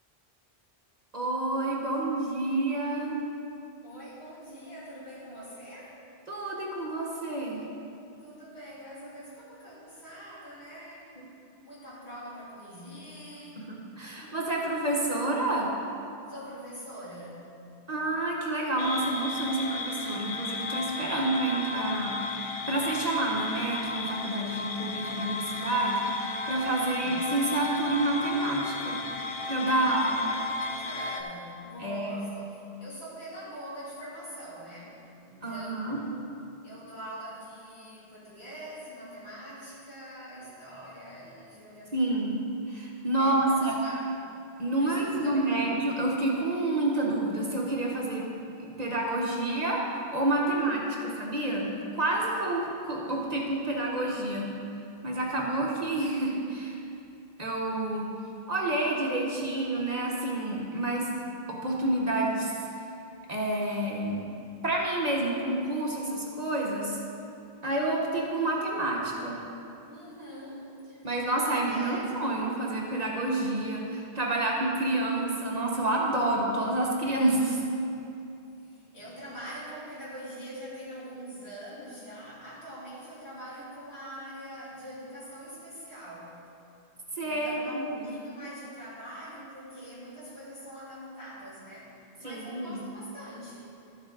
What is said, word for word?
Oi, bom dia. Oi, bom dia, tudo bem com você? Tudo e com você? Tudo bem, graças a Deus. Um pouco cansada, né? Muita prova para corrigir. Você é professora? Sou professora. Ah, que legal. Nossa, é meu sonho ser professora. Inclusive, estou esperando para entrar, para ser chamada, né, aqui na faculdade pública da minha cidade, para fazer licenciatura em matemática, para eu dar aula. Ah, bacana. É, Gosto. Eu sou pedagoga de formação, né? aham. Então, eu dou aula de português, matemática, história e geografia. Sim. É, Nossa, só no meu os ensino dois. médio, eu fiquei com muita dúvida se eu queria fazer pedagogia ou matemática, sabia? Quase que eu co- optei por pedagogia, mas acabou que eu olhei direitinho, né, assim, mais oportunidades é, para mim mesmo, concurso, essas coisas. Aí eu optei por matemática. Uhum. Mas, nossa, é meu É, sonho fazer pedagogia, trabalhar com criança. Nossa, eu adoro todas as crianças. eu trabalho com pedagogia já tem alguns anos já. Atualmente eu trabalho com a área de educação especial. Então dá um Sei, pouquinho mais de trabalho porque muitas coisas são adaptadas, né? Mas eu sim. gosto bastante.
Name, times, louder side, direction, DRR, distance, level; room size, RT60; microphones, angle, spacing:
voice 1, 1.1-3.2 6.3-7.6 13.6-15.7 17.9-29.0 29.5-30.3 31.8-32.2 35.4-36.0 41.9-42.4 42.7-43.8 44.6-48.3 48.6-54.5 55.0-56.8 57.4-58.1 58.5-61.1 61.5-62.5 63.3-64.2 64.6-67.0 67.6-69.4 71.0-77.6 87.2-88.1 92.2-92.8, right 2 dB, 40° right, -2 dB, 1.3 m, -29 dB
voice 2, 3.8-6.0 8.2-11.2 11.6-13.7 16.3-17.6 26.8-27.3 29.7-36.2 36.6-42.2 43.2-44.2 44.8-45.7 69.9-70.8 71.7-72.2 78.6-86.4 87.2-93.7, equal, 85° left, -9 dB, 3.2 m, -44 dB
sound 1, 18.8-31.2, left 3 dB, 40° left, 0.6 m, -34 dB
12.5 x 7.2 x 3.9 m, 2.6 s
omnidirectional pair, 1.1 m